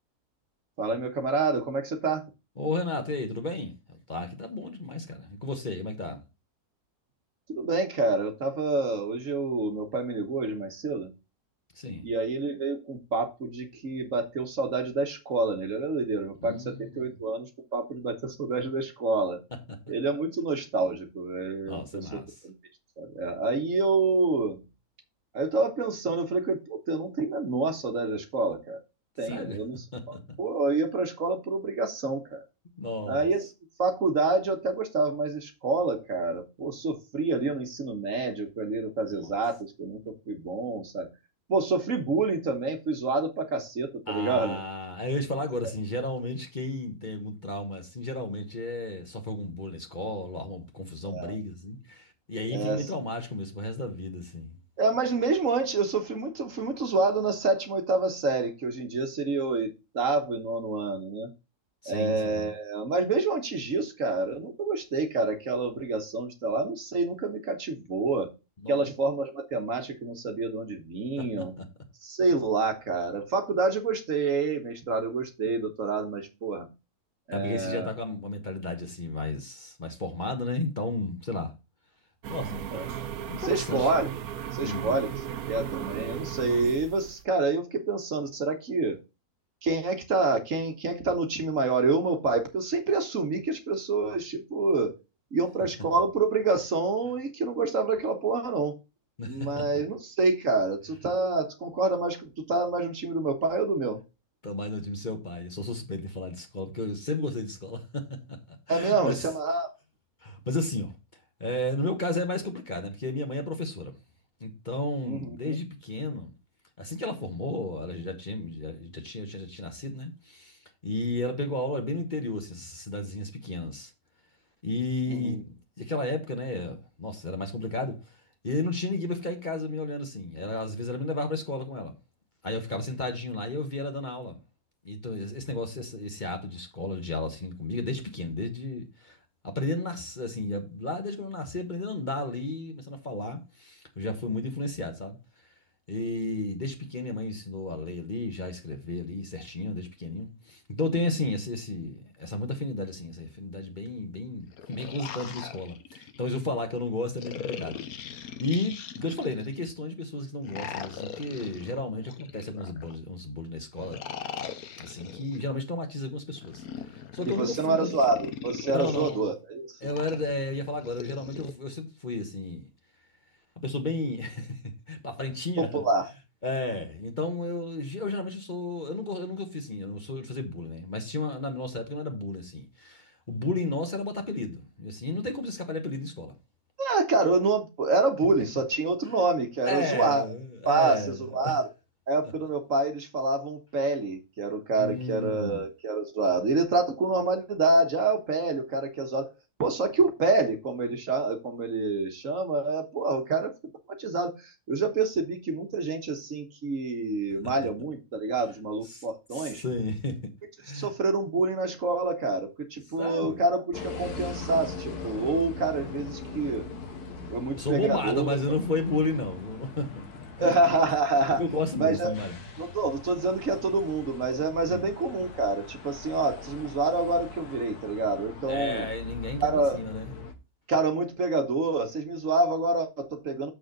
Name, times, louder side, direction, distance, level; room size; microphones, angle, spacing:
voice 1, 0.8-2.2 7.5-11.1 12.0-19.4 19.9-22.5 23.0-24.6 25.3-28.8 29.2-32.4 33.1-33.5 33.8-41.1 41.5-44.6 45.6-45.7 51.0-51.4 52.5-52.9 54.8-61.3 61.9-68.3 68.7-71.6 72.0-76.7 77.3-77.9 82.7-82.9 83.4-84.1 84.5-85.1 85.5-89.0 89.6-94.9 95.3-98.7 99.2-104.0 108.7-109.7 115.0-115.6 125.1-125.4 167.3-169.8 175.6-176.1 186.8-190.2 190.6-191.7 192.1-199.3 199.6-203.5 204.0-209.6 210.7-216.7 217.3-218.3 220.4-221.4 221.8-222.1 222.6-228.9 229.4-229.8 230.7-233.5, right 3 dB, 60° right, 1.6 m, -27 dB
voice 2, 2.6-3.7 4.1-6.2 11.7-12.1 16.4-17.1 21.7-22.4 29.2-29.6 29.9-30.2 32.8-33.2 39.1-39.2 44.1-54.5 61.8-62.5 68.6-68.8 71.2-71.6 77.3-81.5 82.3-82.7 83.3-83.9 84.6-84.9 99.2-99.6 104.4-109.2 110.2-110.9 111.4-113.9 114.4-116.3 116.8-123.9 124.6-125.4 125.8-128.0 128.4-131.9 132.4-134.4 134.8-139.2 139.4-145.2 145.9-158.1 158.4-164.0 164.8-167.9 168.7-169.3 169.8-172.7 173.6-174.6 174.9-175.7 176.4-186.3 189.7-191.2 191.4-191.6 194.8-195.6 208.9-209.0 209.3-210.2 210.6-210.9 213.0-213.4 217.5-220.0 220.4-220.5 221.4-222.3 224.7-224.9 228.5-230.1, left 2 dB, 30° left, 1.4 m, -33 dB
sound 1, 82.2-87.2, right 10 dB, 75° right, 1.2 m, -36 dB
sound 2, 154.4-156.4 157.2-159.5 160.4-163.0 163.8-165.4 166.4-169.2 169.8-171.5, left 8 dB, 70° left, 1.3 m, -40 dB
sound 3, 213.7-230.3, left 4 dB, 90° left, 1.7 m, -41 dB
7.0 x 6.5 x 3.9 m
omnidirectional pair, 1.6 m